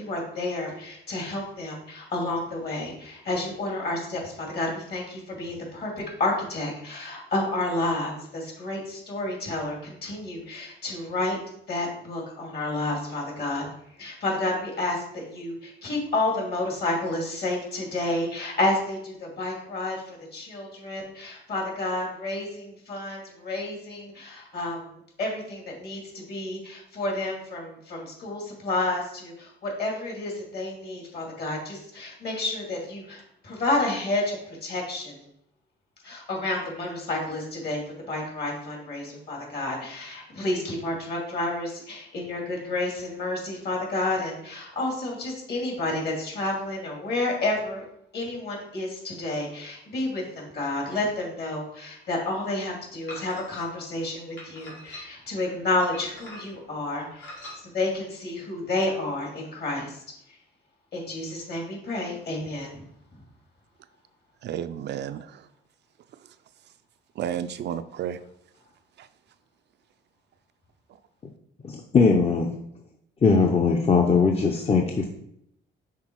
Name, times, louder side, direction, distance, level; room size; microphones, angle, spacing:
voice 1, 0.0-5.9 6.2-11.4 11.7-13.6 14.0-24.8 25.2-35.2 36.0-37.8 38.1-47.8 48.1-57.4 57.7-60.0 60.9-62.8, left 2 dB, 55° left, 2.5 m, -30 dB
sound 1, 53.1-53.6 54.4-55.3 55.9-56.7 57.2-57.6, left 1 dB, 75° left, 2.5 m, -42 dB
voice 2, 64.4-65.4 67.2-68.2 69.0-69.1, right 9 dB, 60° right, 0.4 m, -32 dB
voice 3, 71.6-72.5 73.2-75.1, left 4 dB, 30° left, 0.7 m, -20 dB
6.0 x 3.6 x 4.6 m
cardioid pair, 90°, 20 cm